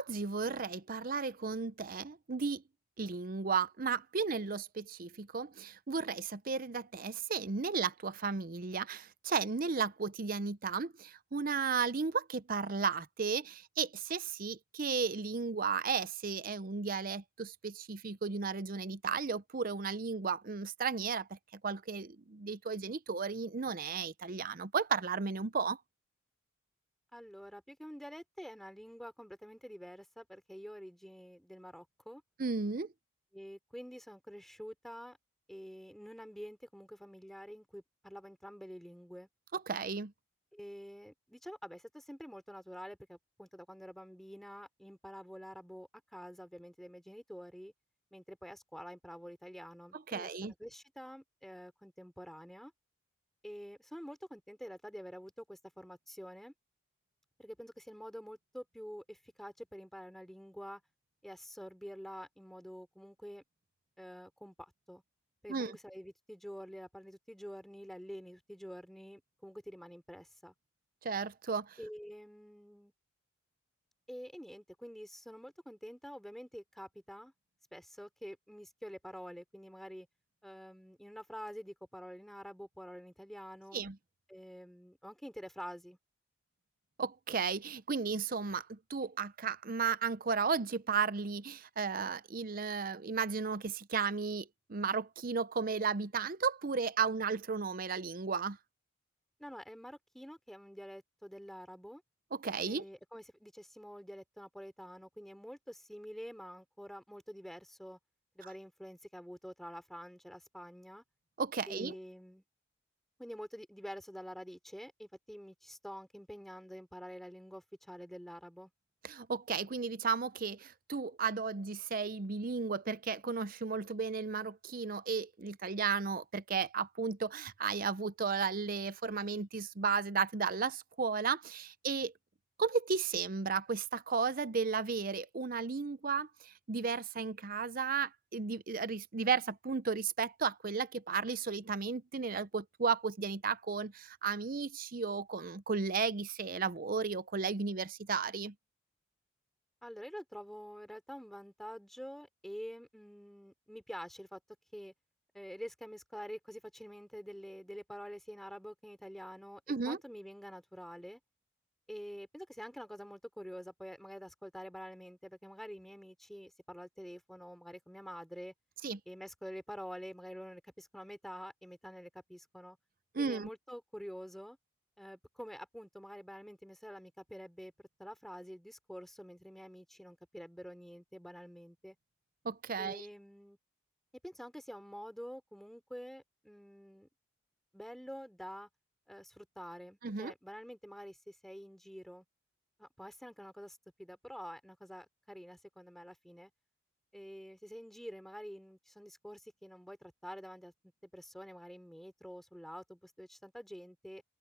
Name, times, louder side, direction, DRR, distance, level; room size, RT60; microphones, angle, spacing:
voice 1, 0.0-2.6 3.0-21.3 21.6-25.8 32.4-32.9 39.5-40.1 49.9-50.5 65.5-65.8 71.0-71.8 83.7-84.0 87.0-98.6 102.3-102.8 111.4-112.0 119.0-132.1 132.6-148.5 159.7-160.0 168.8-169.0 173.1-173.5 182.4-183.1 190.0-190.3, right 5 dB, 45° right, 0.6 m, -34 dB
voice 2, 27.1-32.2 33.3-35.2 35.5-39.3 40.5-47.7 48.1-52.7 53.4-56.5 57.4-60.8 61.2-63.4 64.0-65.0 65.4-70.5 71.8-72.9 74.1-77.3 77.7-80.1 80.4-83.8 84.3-86.0 99.4-102.0 102.7-108.0 108.4-111.0 111.7-112.4 113.2-118.7 149.8-154.4 154.7-154.9 155.3-161.2 161.9-168.5 169.1-172.8 173.2-174.6 175.0-177.7 178.0-182.0 182.8-183.6 184.2-187.1 187.7-188.7 189.1-192.2 192.8-196.5 197.1-200.7 201.0-204.2, equal, ahead, 3.4 m, -48 dB
open air
head